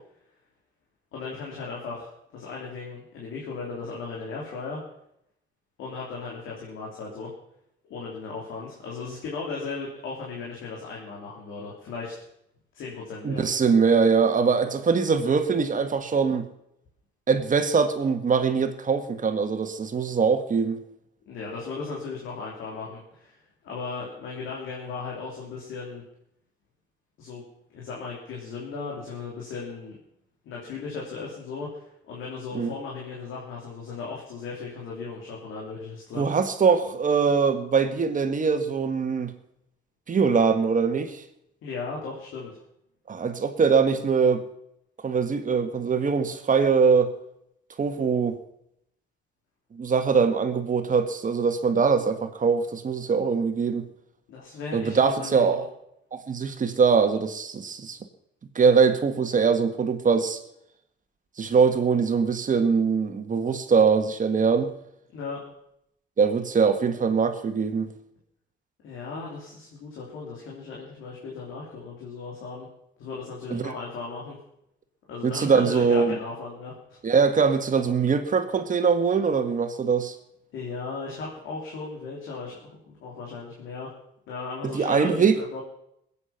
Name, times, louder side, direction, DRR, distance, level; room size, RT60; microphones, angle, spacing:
voice 1, 1.1-4.8 5.8-7.3 7.9-12.1 12.7-13.5 14.4-14.6 21.3-23.4 23.6-26.0 27.2-27.4 27.7-30.0 30.4-36.3 41.6-42.6 50.5-50.6 54.3-55.6 65.1-65.4 68.8-72.7 73.0-74.4 75.1-77.0 80.5-83.9 84.3-85.6, left 4 dB, 85° left, -4 dB, 3.3 m, -36 dB
voice 2, 13.2-16.5 17.3-20.8 32.5-32.7 36.1-39.3 40.1-41.2 43.1-44.4 45.0-47.1 47.8-48.4 49.7-53.8 54.7-55.7 56.1-58.0 58.5-60.4 61.4-64.7 66.2-67.9 73.5-73.7 75.2-76.1 77.0-80.1 84.6-85.4, right 5 dB, 40° right, 8 dB, 1.7 m, -22 dB
20.5 x 8.7 x 5.9 m, 0.78 s
cardioid pair, 90°, 20 cm